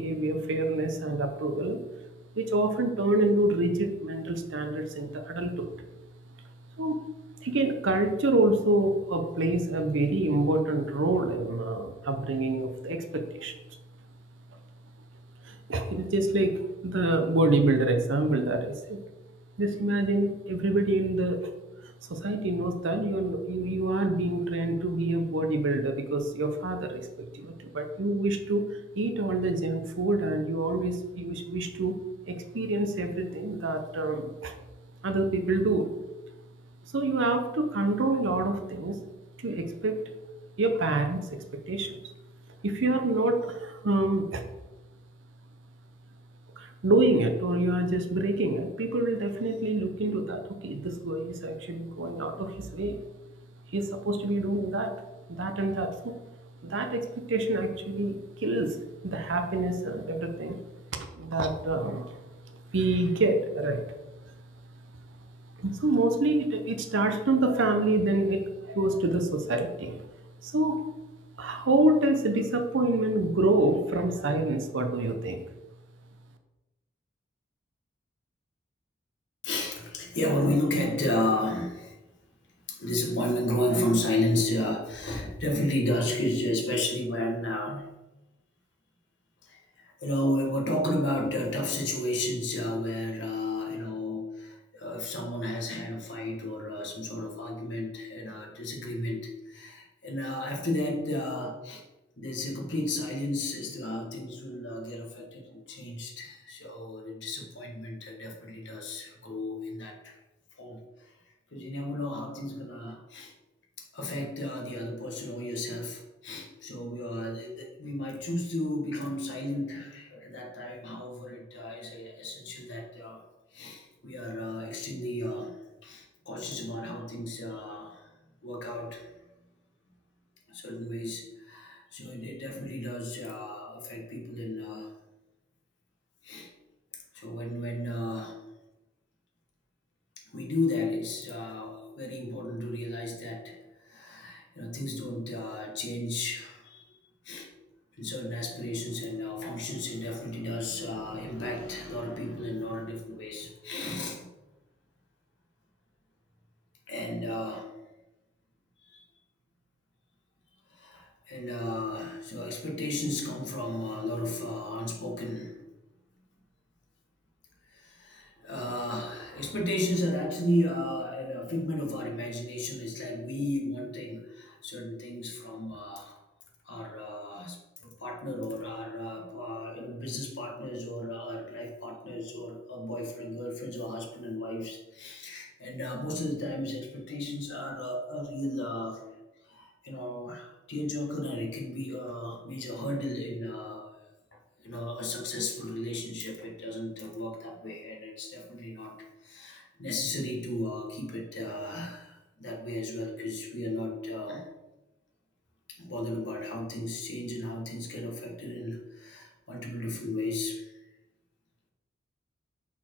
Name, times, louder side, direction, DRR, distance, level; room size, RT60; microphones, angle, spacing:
voice 1, 0.0-1.8 2.4-5.7 6.8-7.0 7.4-13.5 15.4-19.0 19.6-21.4 22.1-28.6 29.0-32.0 32.3-34.5 35.0-35.9 36.9-39.0 39.4-40.0 40.6-41.3 41.7-42.0 42.6-44.4 46.6-53.0 53.7-54.9 55.3-56.1 56.6-57.0 57.3-58.8 59.0-60.6 61.1-62.1 62.7-63.8 65.6-70.0 70.4-70.8 71.4-75.4, right 2 dB, 80° right, 7 dB, 0.7 m, -27 dB
voice 2, 79.4-82.0 82.7-87.9 89.4-101.8 102.2-110.1 110.6-111.1 111.5-113.3 113.8-123.2 123.5-125.6 125.8-128.1 128.4-129.1 130.5-134.9 136.2-136.5 137.1-138.4 140.3-143.6 143.8-146.8 147.2-147.5 148.0-154.3 156.9-157.7 158.9-159.0 160.7-165.6 167.7-176.2 176.6-189.0 189.5-193.9 194.3-198.9 199.2-204.5 205.8-210.7, left 1 dB, 65° left, 0 dB, 1.3 m, -33 dB
5.8 x 4.2 x 4.4 m, 1.0 s
head